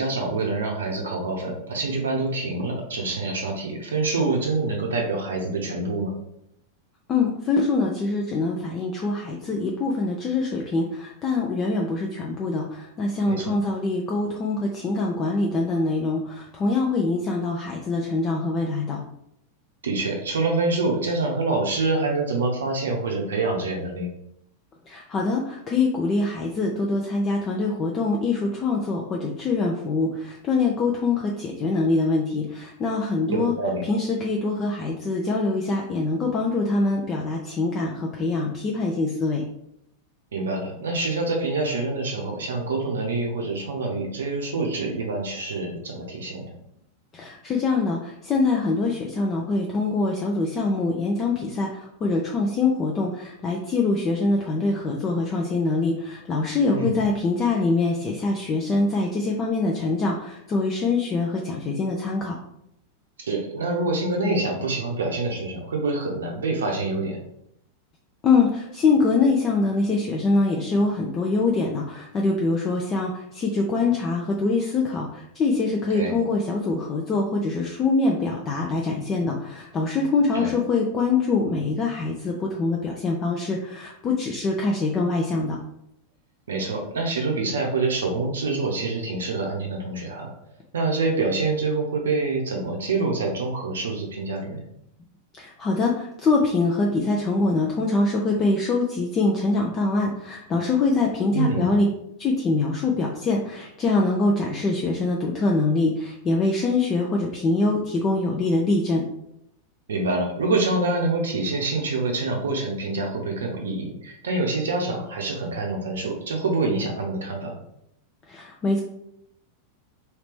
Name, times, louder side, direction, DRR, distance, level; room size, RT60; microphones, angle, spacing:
voice 1, 0.0-6.1 13.2-13.6 19.8-24.1 33.3-33.8 40.3-46.5 56.7-57.0 63.2-67.2 75.9-76.1 80.3-80.5 86.5-90.3 90.7-94.6 101.3-101.7 109.9-117.5, right 3 dB, 65° right, 2 dB, 0.6 m, -26 dB
voice 2, 7.1-19.0 24.9-33.5 33.9-39.4 47.1-62.4 68.2-85.6 95.4-101.9 102.2-109.0 118.3-118.8, left 3 dB, 25° left, -1 dB, 0.5 m, -24 dB
3.2 x 2.9 x 3.1 m, 0.77 s
figure-of-eight pair, 90°, 0 cm